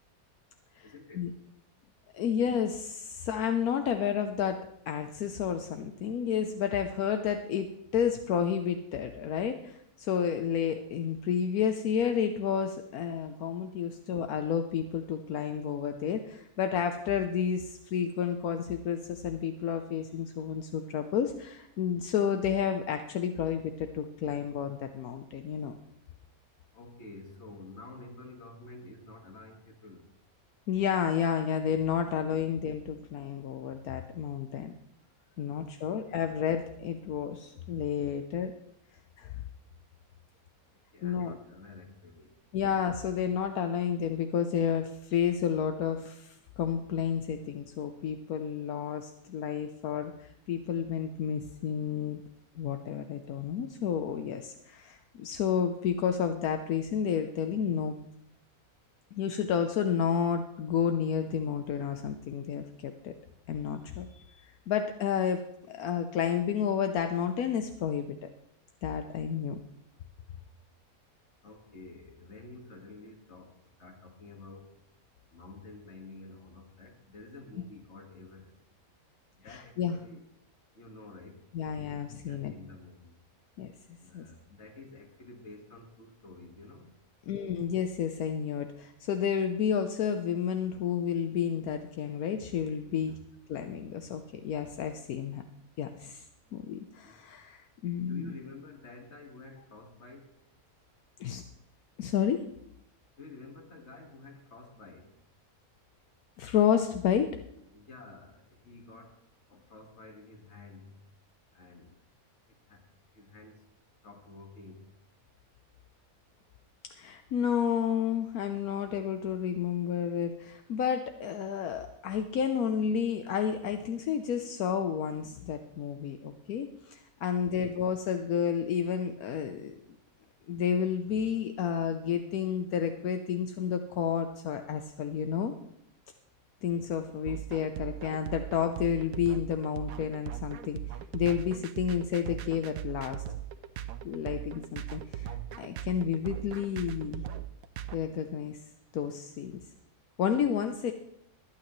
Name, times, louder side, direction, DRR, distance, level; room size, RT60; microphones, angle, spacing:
voice 1, 0.8-1.3 26.7-30.1 35.5-36.1 40.9-42.3 71.4-74.7 75.3-78.5 79.4-80.2 80.7-81.4 82.2-83.2 84.0-86.9 92.8-93.2 97.0-97.2 98.1-100.4 103.2-105.1 107.7-109.2 109.5-110.9 111.5-111.9 112.7-112.8 113.1-113.6 114.0-114.8, left 3 dB, 50° left, 3 dB, 2.1 m, -50 dB
voice 2, 2.1-25.7 30.7-34.7 35.4-38.5 39.2-39.3 41.0-41.4 42.5-52.2 52.6-58.0 59.1-63.1 63.5-64.1 64.4-65.4 65.7-68.1 68.8-69.6 79.5-80.0 81.5-82.5 83.6-83.7 84.1-84.3 87.3-93.2 93.5-95.4 95.8-96.2 96.5-98.3 101.2-101.4 102.0-102.4 106.4-107.3 116.9-129.7 130.5-135.5 136.6-140.8 141.1-143.2 144.0-147.2 147.9-148.6 148.9-149.6 150.2-150.9, left 8 dB, 80° left, 7 dB, 1.2 m, -31 dB
sound 1, 137.3-148.0, right 11 dB, 75° right, 1.1 m, -39 dB
22.0 x 8.7 x 3.1 m, 0.75 s
omnidirectional pair, 1.5 m